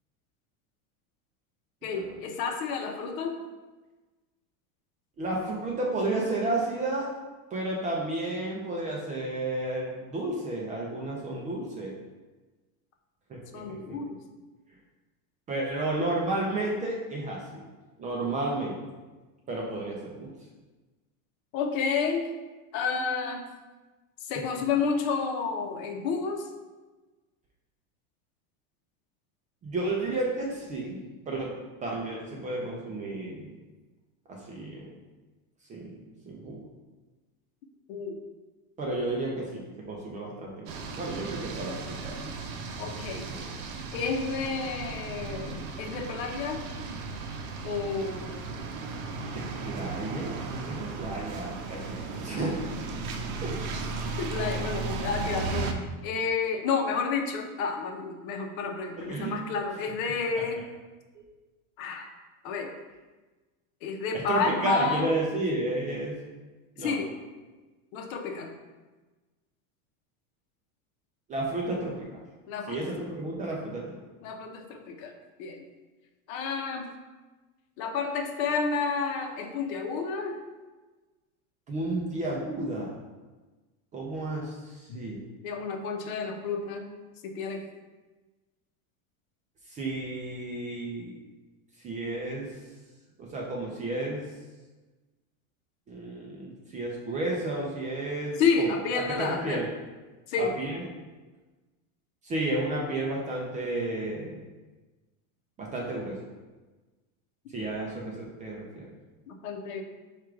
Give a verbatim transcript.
¿Qué? ¿Es ácida la fruta? La fruta podría ser ácida, pero también podría ser dulce. Algunas son dulces. Son dulces. Pero normalmente es ácida. Normalmente. Pero podría ser dulce. Ok. Ah, ¿se consume mucho en jugos? Yo diría que sí, pero también se puede consumir así, sin, sin jugo. Mm, Pero yo diría que sí, se consume bastante. Bueno, yo creo que está bastante. ok. ¿Es de, es de playa o Playa, playa. playa? Bueno, ah, ya, no. Eh, no, mejor dicho, ah, bueno, mejor para para que sea más claro, es de, ah, a ver, es de Es tropical, quiero palma. decir, es... No, Sí, no es tropical. la fruta es tropical. La Si fruta esa es es tu pregunta, la fruta es tropical. La fruta es tropical. Bien. Ah, la parte externa es puntiaguda. Puntiaguda, ¿cómo así? Digamos, una concha de la fruta, si tiene. Si, si es, o sea, como si es, mm, si es gruesa o si es, Sí, la ¿cómo? piel ¿A qué de te la. refieres? de- ¿A Sí, piel? Sí, es una piel bastante, bastante gruesa. Sí, a eso te te refieres. bastante.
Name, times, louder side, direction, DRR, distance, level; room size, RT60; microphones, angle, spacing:
voice 1, 1.8-3.4 13.5-14.2 21.5-22.3 22.7-23.4 24.2-26.5 37.9-38.2 42.8-43.3 43.9-46.7 47.6-48.4 54.2-60.6 61.8-62.1 62.4-62.7 63.8-65.1 66.8-67.1 67.9-68.5 72.5-72.9 74.2-75.1 75.4-75.7 76.3-76.9 77.8-80.4 84.9-85.0 85.4-86.9 87.2-87.7 98.4-99.6 100.3-100.5 109.3-109.8, left 5 dB, 65° left, 4 dB, 0.8 m, -30 dB
voice 2, 5.2-7.1 7.5-11.9 13.3-13.8 15.5-17.7 18.0-18.8 19.5-20.3 29.6-31.0 31.3-31.5 31.8-33.5 34.3-34.9 35.7-36.6 38.8-40.7 40.9-42.2 43.2-43.5 49.3-52.9 53.4-53.5 59.0-59.4 61.1-61.2 64.1-66.1 66.8-67.0 71.3-72.1 72.7-73.8 81.7-82.9 83.9-85.2 89.7-91.1 91.8-92.5 93.2-94.2 95.9-98.7 99.2-99.7 100.4-100.8 102.2-104.4 105.6-106.2 107.5-108.9, right 2 dB, 20° right, -2 dB, 0.4 m, -32 dB
sound 1, 40.7-55.7, right 3 dB, 65° right, 0.7 m, -35 dB
4.5 x 2.5 x 4.6 m, 1.2 s
supercardioid pair, 140°, 43 cm